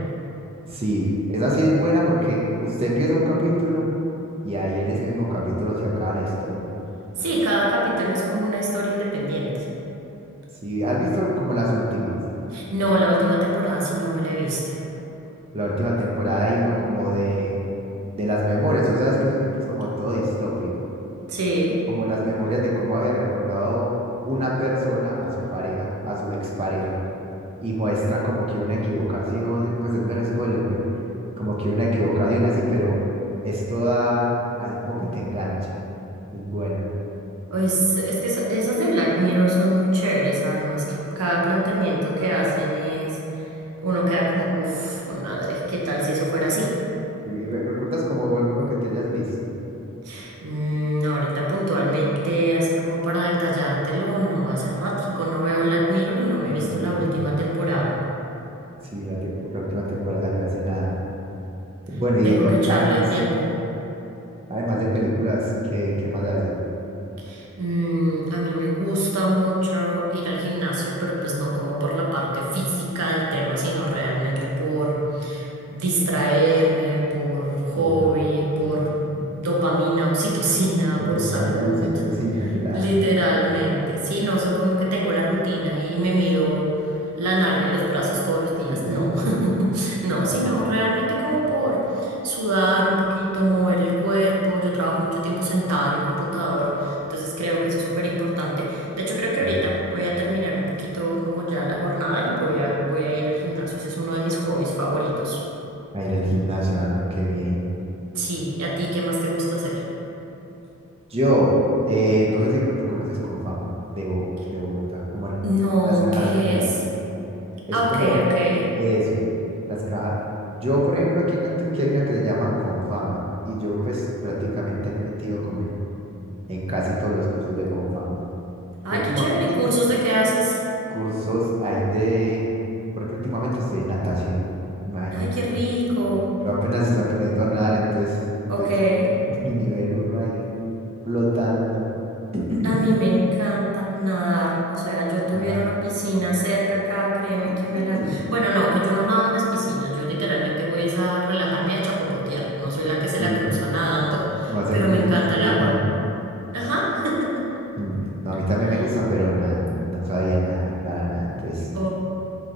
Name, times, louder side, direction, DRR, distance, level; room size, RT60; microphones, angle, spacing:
voice 1, 0.7-3.9 4.4-6.7 10.6-12.2 15.5-17.6 18.1-20.7 21.9-23.9 24.2-27.0 27.6-30.8 31.4-33.0 33.4-35.6 36.3-36.9 47.3-49.5 56.5-57.2 58.9-61.0 61.9-63.0 64.5-65.4 65.7-66.5 77.8-78.1 81.0-82.9 88.7-89.3 90.3-90.7 99.4-99.5 105.9-107.6 111.1-111.5 111.8-114.3 114.5-115.4 115.9-116.7 117.7-118.3 118.8-119.2 119.7-120.1 120.5-125.7 126.5-128.2 128.9-129.6 130.9-132.5 132.9-134.4 134.8-135.5 136.4-138.2 138.6-138.7 139.3-140.4 141.0-141.9 142.3-142.8 145.3-145.6 147.4-148.2 153.2-153.6 154.5-155.9 157.8-161.7, equal, 25° right, -4 dB, 0.6 m, -24 dB
voice 2, 7.2-9.6 12.5-14.7 21.3-21.8 37.5-43.2 43.8-46.7 50.0-58.0 62.2-63.5 67.2-81.9 82.7-105.4 108.1-109.8 115.4-116.7 117.7-118.7 128.8-130.6 135.1-136.3 138.5-139.1 142.6-155.7 156.5-157.4 161.7-161.9, right 1 dB, 90° right, -3 dB, 0.6 m, -23 dB
4.7 x 2.9 x 2.5 m, 3.0 s
head